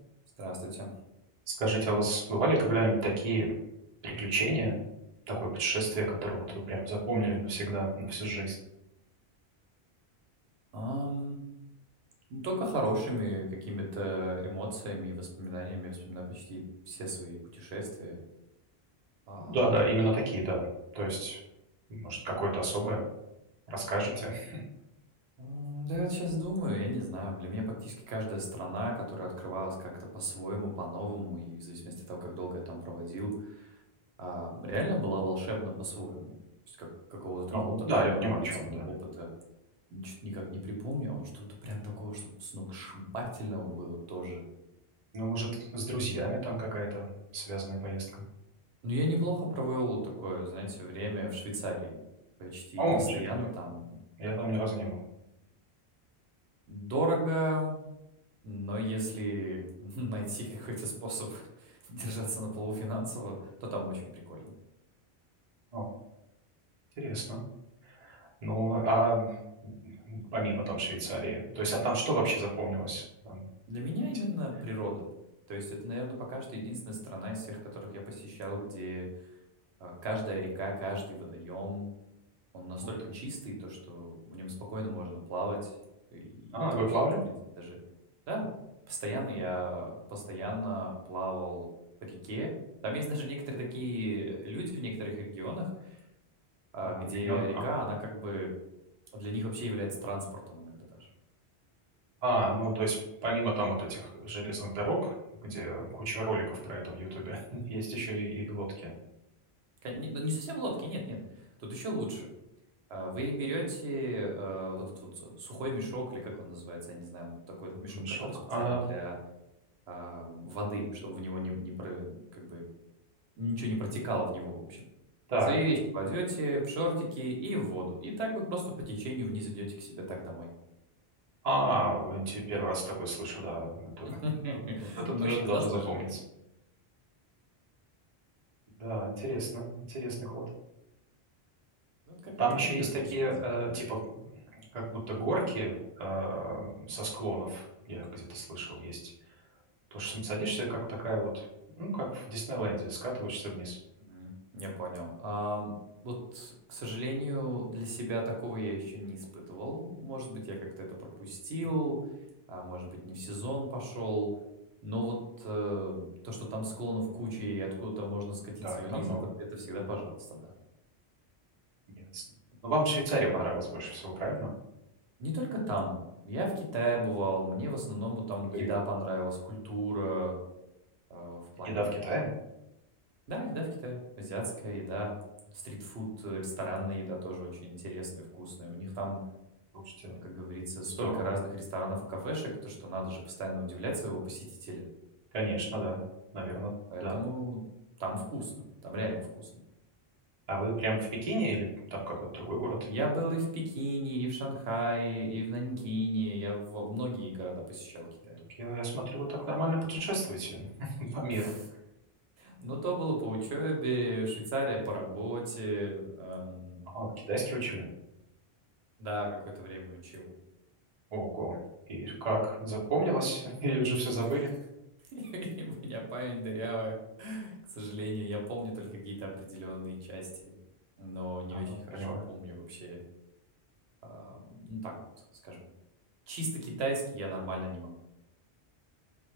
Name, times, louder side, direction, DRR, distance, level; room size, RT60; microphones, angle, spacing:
voice 1, 0.4-0.9 10.7-11.4 12.3-18.2 19.3-19.6 25.4-33.8 34.2-36.3 36.7-39.3 39.9-44.4 48.8-52.0 52.4-54.0 56.7-57.8 58.4-64.5 73.7-75.1 75.5-79.1 79.8-81.9 82.5-85.7 86.1-86.3 86.6-86.8 87.6-87.8 88.3-88.5 88.9-91.7 92.0-92.5 92.8-96.0 96.7-98.5 99.1-101.1 109.8-111.2 111.6-112.3 112.9-118.0 118.6-119.2 119.9-122.7 123.4-124.8 125.5-130.5 134.1-136.0 142.1-143.9 154.0-155.8 156.0-162.0 162.5-164.4 164.8-170.5 173.2-173.4 175.2-180.4 181.1-181.9 183.3-185.2 185.6-189.2 190.1-194.9 196.9-197.6 198.0-199.5 202.8-208.4 211.3-211.5 212.4-216.8 219.0-220.3 225.1-230.5 231.0-233.0 234.0-235.0 235.4-235.6 236.3-237.9, right 1 dB, 80° right, 0 dB, 0.9 m, -35 dB
voice 2, 1.5-3.5 4.0-4.8 5.3-8.5 19.4-20.7 20.9-21.4 21.9-23.0 23.7-24.6 37.5-38.9 45.1-48.0 52.8-53.4 54.2-55.0 65.7-65.9 67.0-67.4 67.8-73.4 86.5-87.2 96.9-97.6 102.2-105.2 105.4-108.9 117.9-118.8 125.3-125.5 131.4-134.1 134.8-134.9 135.2-136.2 138.8-140.4 142.4-144.2 144.7-149.0 149.9-151.5 151.8-153.8 168.6-169.3 171.9-172.2 172.6-174.5 178.5-178.7 181.6-182.3 190.0-190.2 191.0-191.2 195.3-196.0 196.3-196.7 197.0-197.2 200.5-202.9 208.6-211.5 216.9-217.9 221.1-221.6 221.9-224.5 231.5-232.2, right 2 dB, 45° right, -3 dB, 0.6 m, -32 dB
2.1 x 2.0 x 3.0 m, 0.88 s
omnidirectional pair, 1.1 m